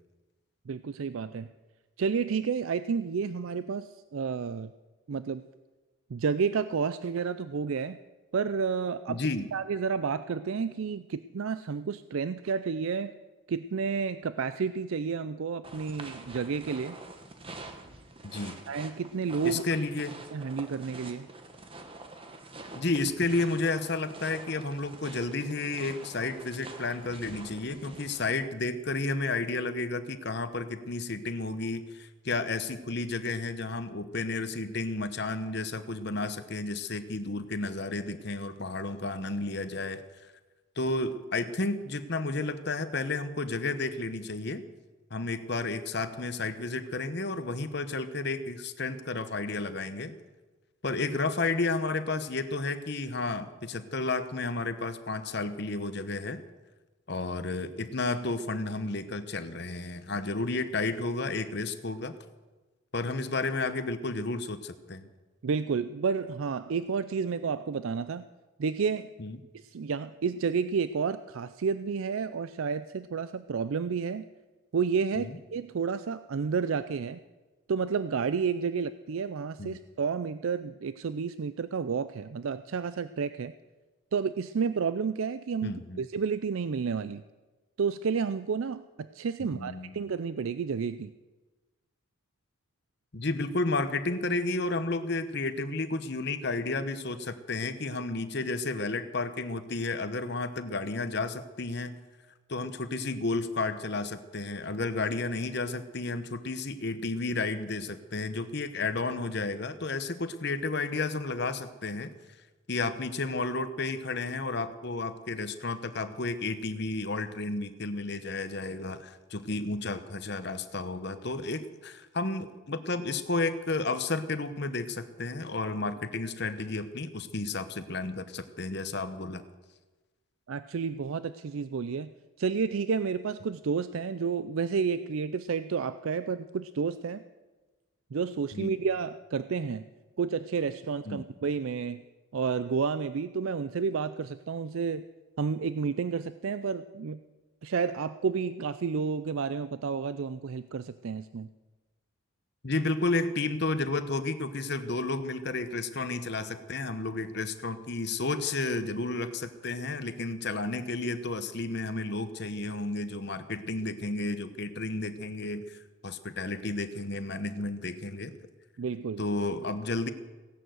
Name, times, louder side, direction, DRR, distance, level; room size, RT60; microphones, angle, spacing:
voice 1, 0.7-1.5 2.0-4.7 5.1-5.4 6.1-8.0 8.3-9.2 9.5-13.1 13.5-16.9 18.7-19.6 20.3-21.3 65.4-68.3 68.6-69.1 69.5-74.3 74.7-77.2 77.7-83.5 84.1-87.2 87.8-91.1 130.5-132.1 132.4-137.2 138.1-139.8 140.2-142.0 142.3-145.0 145.4-147.2 147.6-151.5 168.8-169.2, right 5 dB, 75° right, 14 dB, 0.4 m, -30 dB
voice 2, 9.1-9.5 18.2-18.6 19.4-20.2 22.7-40.0 40.8-44.6 45.1-50.1 50.8-56.4 57.1-62.1 62.9-65.1 69.2-69.4 75.1-75.4 79.6-79.8 85.6-86.0 89.4-89.9 93.1-102.0 102.5-112.1 112.7-129.4 138.5-138.7 141.1-141.2 152.6-168.3 169.2-170.1, left 3 dB, 50° left, 11 dB, 1.0 m, -32 dB
sound 1, 15.6-28.3, right 2 dB, 25° right, 1.2 m, -46 dB
16.5 x 11.0 x 7.9 m, 1.2 s
head